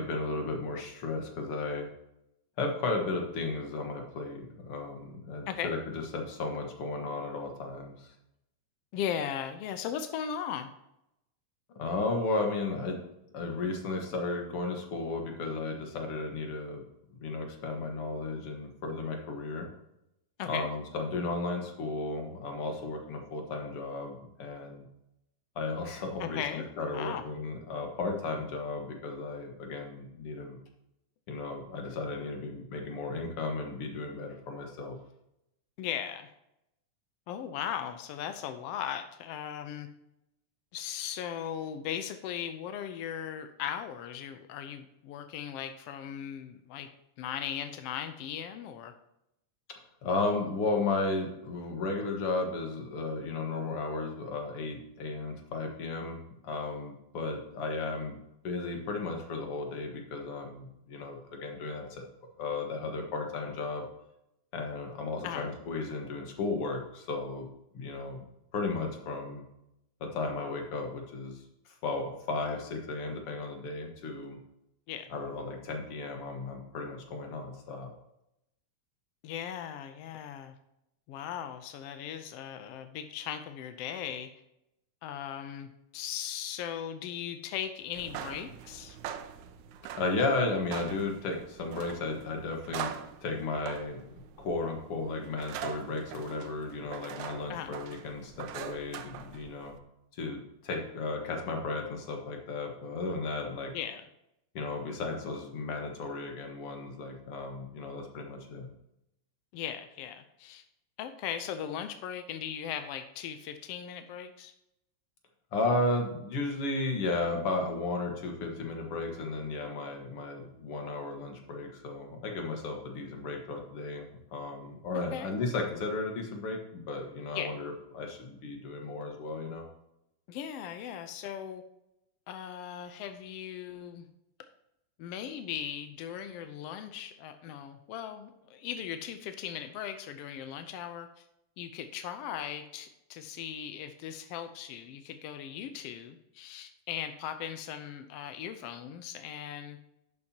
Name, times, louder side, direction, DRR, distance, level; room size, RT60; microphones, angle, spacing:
voice 1, 0.0-1.9 2.6-8.1 11.8-13.0 13.3-16.8 17.2-19.7 20.5-24.9 25.6-30.6 31.3-34.9 50.0-58.2 58.4-62.0 62.4-63.9 64.5-67.4 67.7-68.3 68.5-69.4 70.0-74.4 75.1-77.9 90.0-99.7 100.1-103.7 104.5-108.7 115.5-129.7, left 3 dB, 55° left, 3 dB, 2.2 m, -34 dB
voice 2, 8.9-10.7 20.4-20.7 26.2-26.6 26.9-27.2 35.8-36.3 37.3-39.9 40.7-46.9 47.2-48.9 65.2-65.5 74.9-75.1 79.2-80.5 81.1-84.3 85.0-89.0 97.5-97.8 103.7-104.1 109.5-110.6 111.0-114.5 124.9-125.3 127.3-127.5 130.3-131.6 132.3-134.1 135.0-141.2 141.6-149.8, left 9 dB, 80° left, 8 dB, 1.3 m, -38 dB
sound 1, 87.9-99.8, right 9 dB, 85° right, 2.2 m, -43 dB
11.0 x 8.6 x 2.9 m, 0.83 s
omnidirectional pair, 3.5 m